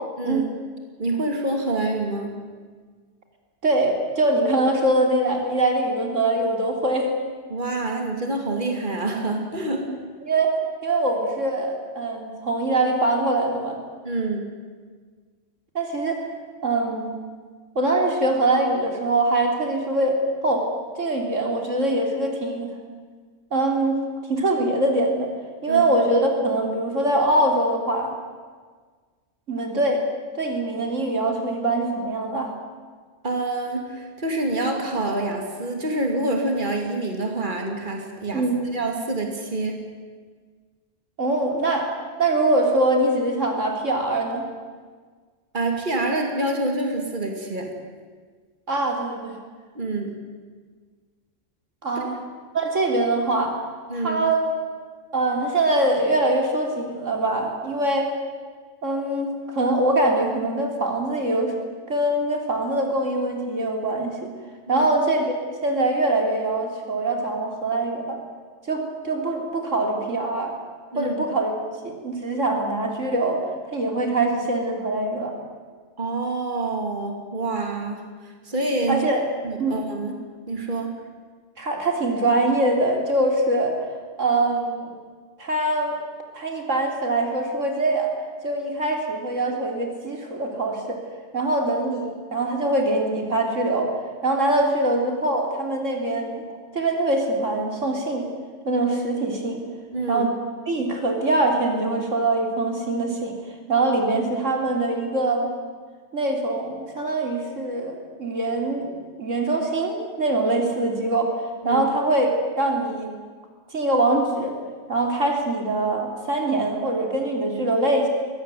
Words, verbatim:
嗯，你会说荷兰语吗？对，就你刚刚说的那两个意大利语和荷兰语我都会。哇，那你真的好厉害啊！因为因为我不是嗯从意大利搬过来的嘛，嗯但其实嗯我当时学荷兰语的时候还特地是为哦这个语言我觉得也是个挺嗯挺特别的点的，因为我嗯觉得可能比如说在澳洲的话，你们对对移民的英语要求一般是什么样的啊？呃，就是你要考雅思，就是如果说你要移民的话，你考雅思嗯，要四个七。哦，那那如果说你只是想拿 P R 呢？啊，P R 的要求就是四个七。啊，对对对。嗯啊，那这边的话，它，嗯呃，它现在越来越收紧了吧？因为，嗯，可能我感觉可能跟房子也有，跟跟房子的供应问题也有关系。然后这边现在越来越要求要掌握荷兰语了，就就不不考虑 P R 或者不嗯，考虑国籍，你只是想拿居留，它也会开始限制荷兰语了。哦，哇，所而以，且，嗯。嗯，你说，他他挺专业的，就是，嗯，他他一般是来说是会这样，就一开始会要求一个基础的考试，然后等你，然后他就会给你发居留，然后拿到居留之后，他们那边这边特别喜欢送信，就那种实体信，然后嗯立刻第二天你就会收到一封新的信，然后里面是他们的一个那种相当于是语言语言中心那种类似的机构。然后嗯他会让你进一个网址，然后开始你的三年，或者根据你的居留类型。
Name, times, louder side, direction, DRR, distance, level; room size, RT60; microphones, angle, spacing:
voice 1, 1.0-2.4 7.5-9.9 14.0-14.4 25.7-25.8 33.2-38.4 38.7-39.8 45.5-47.7 49.7-50.1 52.0-52.1 53.9-54.2 64.7-64.9 70.9-71.1 76.0-78.0 78.4-79.0 79.4-80.2 80.5-80.9 99.9-100.3 111.6-111.8, right 2 dB, 40° right, 2 dB, 2.9 m, -26 dB
voice 2, 3.6-7.1 10.3-10.5 10.8-13.8 15.8-16.2 16.6-17.1 17.8-20.7 21.0-22.7 23.5-24.0 24.3-25.3 25.6-28.1 29.5-30.0 30.4-32.5 38.3-38.6 41.2-41.9 42.2-44.4 48.7-49.3 51.8-52.2 52.5-53.6 53.9-54.5 55.1-58.1 58.8-61.5 61.9-64.2 64.7-68.2 68.7-70.6 71.0-71.5 71.8-73.5 73.7-75.3 78.9-79.2 79.6-79.8 81.6-83.8 84.2-84.9 85.4-86.0 86.3-88.1 88.4-91.0 91.3-93.9 94.2-96.4 96.7-98.3 98.7-99.6 100.1-100.3 100.7-103.4 103.7-105.5 106.1-111.3 111.6-112.3 112.6-113.1 113.7-114.5 114.9-118.1, right 2 dB, 90° right, 2 dB, 3.7 m, -23 dB
22.5 x 18.0 x 9.3 m, 1.5 s
omnidirectional pair, 1.3 m